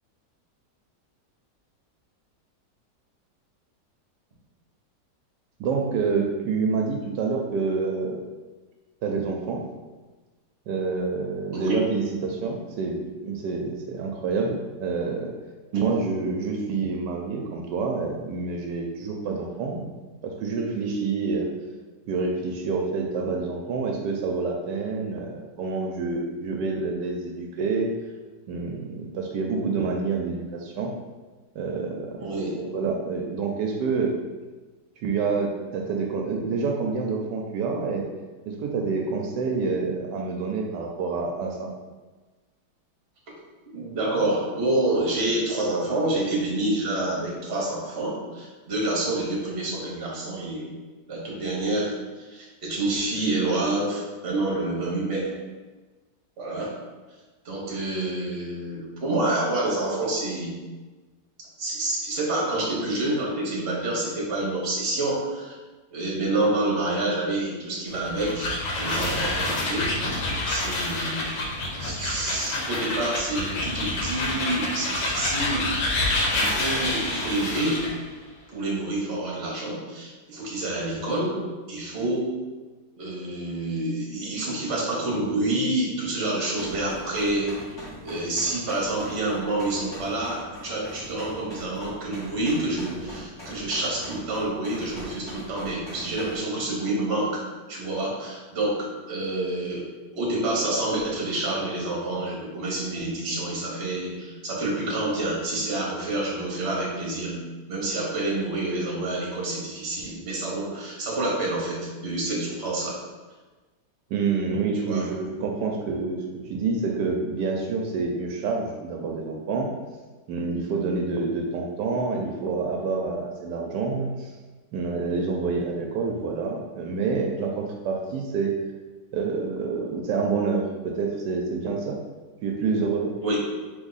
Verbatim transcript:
Donc, euh, tu m'as dit tout à l'heure que tu as des enfants. Euh, déjà, Oui, félicitations, c'est, c'est, c'est incroyable. Euh, moi, je, je suis marié comme toi, euh, mais j'ai toujours pas d'enfants parce que je réfléchis, euh, je réfléchis au fait d'avoir des enfants. Est-ce que ça vaut la peine? Euh, Comment je, je vais le- les éduquer? Hum, Parce qu'il y a beaucoup de manières d'éducation. Euh, oui. voilà. Euh, Donc, est-ce que tu as, t'as- t'as des con- euh, déjà combien d'enfants tu as et est-ce que tu as des conseils euh, à me donner par rapport à, à ça? D'accord. Bon, j'ai trois enfants. J'ai été béni déjà avec trois enfants. Deux garçons, les deux premiers sont des garçons et la toute dernière est une fille. Elle aura un an le, le huit mai. Voilà. Donc, euh, pour moi, avoir des enfants, c'est, c'est, c'est- je sais pas, quand j'étais plus jeune, quand j'étais célibataire, c'était pas une obsession. Et maintenant, dans le mariage, avec tout ce qui va avec, les enfants à côté, c'est, au départ, c'est tout est petit, c'est difficile. Il faut, il faut lever. Pour les nourrir, il faut avoir de l'argent. Il faut qu'ils aillent à l'école. Il faut, euh, il faut qu'ils fassent pas trop de bruit, tout ce genre de choses. Mais après, euh, si par exemple il y a un moment où ils sont pas là, tu, as- tu te rends compte bizarrement que le bruit, que je, que je chasse tout le temps, le bruit, que je refuse tout le temps, mais j'ai l'impression que ce bruit me manque, tu vois. Donc, euh, au départ, ça semble être des charges, mais les enfants, pour moi, c'est une bénédiction et ça fait, ça fait le plus grand bien. Si c'est à refaire, je le referai avec plaisir. Même si après les nourrir et les envoyer à l'école, c'est difficile. Mais ça vaut, ça vaut la peine, en fait, de cette souffrance-là. Hmm, oui, Tu oui, vois? je, je comprends ce que, ce que tu dis, c'est que bien sûr, c'est une charge d'avoir des enfants. Hmm, il faut donner de, de ton temps, il faut avoir assez d'argent, hmm, les envoyer à l'école, voilà. Mais la contrepartie, c'est euh, c'est un bonheur. Peut-être c'est c'est bien ça. Tu es plus heureux. Oui,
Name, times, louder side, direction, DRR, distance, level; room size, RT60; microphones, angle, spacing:
voice 1, 5.6-8.2 9.0-9.6 10.7-15.3 15.7-19.9 20.2-21.5 22.1-27.9 28.5-30.9 31.6-34.1 35.0-38.1 38.5-41.7 114.1-119.7 120.3-124.3 124.7-128.5 129.1-132.0 132.4-133.1, right 4 dB, 80° right, 1 dB, 1.2 m, -27 dB
voice 2, 11.5-11.8 32.2-32.5 43.7-50.7 51.1-55.4 56.4-56.8 57.4-60.5 61.6-65.5 65.9-69.9 70.4-71.4 71.8-77.8 78.5-81.4 81.7-82.3 83.0-87.7 88.0-97.4 97.7-99.9 100.1-107.4 107.7-113.0 114.8-115.1 120.7-120.9 125.1-125.3 133.2-133.4, right 2 dB, 40° right, -4 dB, 1.3 m, -28 dB
sound 1, 67.9-78.0, left 2 dB, 90° left, 1.5 m, -28 dB
sound 2, 86.6-96.4, equal, 20° left, 0.7 m, -41 dB
3.5 x 3.3 x 4.0 m, 1.3 s
omnidirectional pair, 1.9 m